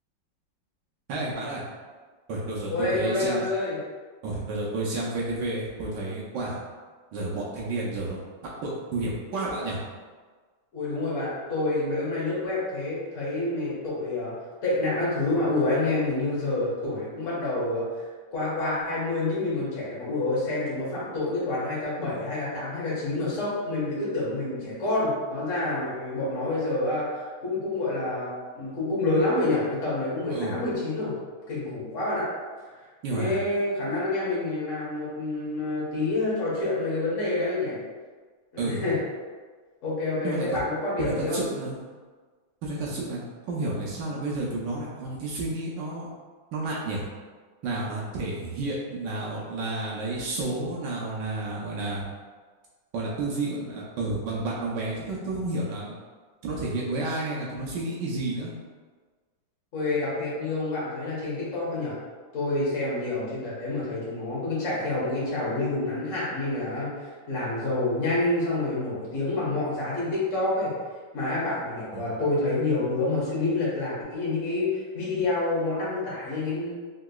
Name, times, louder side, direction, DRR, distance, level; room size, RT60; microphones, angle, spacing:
voice 1, 1.1-1.6 2.3-3.5 4.2-6.6 7.1-8.2 8.6-9.8 30.3-30.6 33.0-33.4 38.6-38.8 40.2-40.6 41.0-41.8 42.6-43.2 43.5-46.1 46.5-47.0 47.6-52.0 52.9-55.9 56.4-58.5 71.9-72.1, right 2 dB, 70° right, -5 dB, 1.2 m, -31 dB
voice 2, 2.7-3.8 10.7-14.3 14.6-17.8 18.3-31.1 31.5-32.2 33.1-37.8 38.5-39.0 39.8-41.4 59.7-61.9 62.3-70.7 71.1-76.7, left 2 dB, 50° left, -8 dB, 1.2 m, -28 dB
3.7 x 2.8 x 2.3 m, 1.5 s
omnidirectional pair, 2.1 m